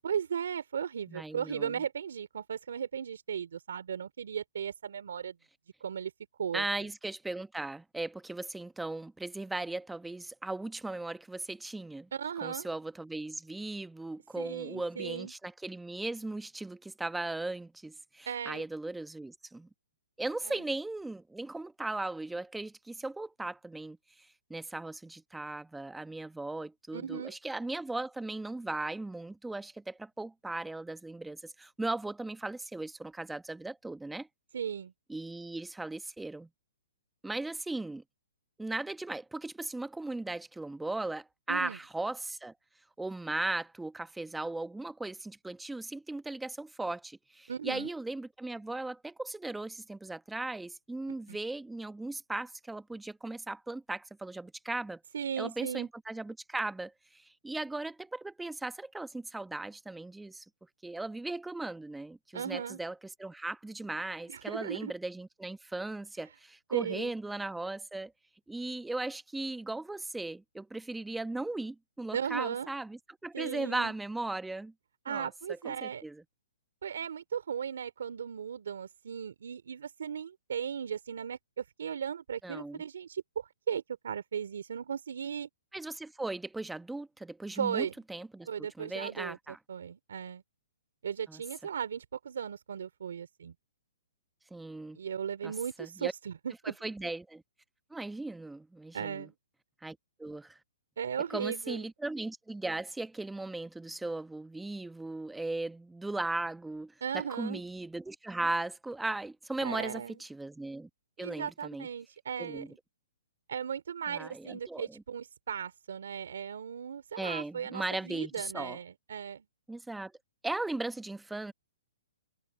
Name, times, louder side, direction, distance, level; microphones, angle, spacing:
voice 1, 0.0-5.4 5.8-6.1 6.4-6.6 12.1-12.7 14.4-15.3 18.3-18.7 20.4-20.6 26.9-27.3 34.5-34.9 41.5-41.8 47.5-47.9 51.3-51.4 55.1-55.9 62.3-62.8 64.3-64.9 66.7-67.1 72.1-72.7 73.3-73.9 75.0-76.0 76.8-85.5 87.5-87.9 88.4-90.4 91.0-93.5 94.9-96.8 98.9-99.3 101.0-101.8 107.0-107.6 109.6-110.2 111.2-112.8 113.5-119.4, right 7 dB, 70° right, 2.8 m, -36 dB
voice 2, 1.1-1.7 6.5-12.1 12.4-19.7 20.2-34.3 35.1-36.5 37.2-38.0 38.6-42.5 43.0-55.0 55.4-60.4 60.8-68.1 68.5-74.7 75.1-75.3 75.6-76.2 82.4-82.8 85.7-89.6 91.3-91.4 94.5-95.0 95.4-95.5 95.8-96.1 96.6-97.4 97.9-99.3 99.8-100.6 101.3-110.9 111.2-111.9 112.4-112.7 114.1-115.0 117.2-118.8 119.7-120.1 120.4-121.5, right 2 dB, 5° right, 1.2 m, -37 dB
hypercardioid pair, 140°, 0 cm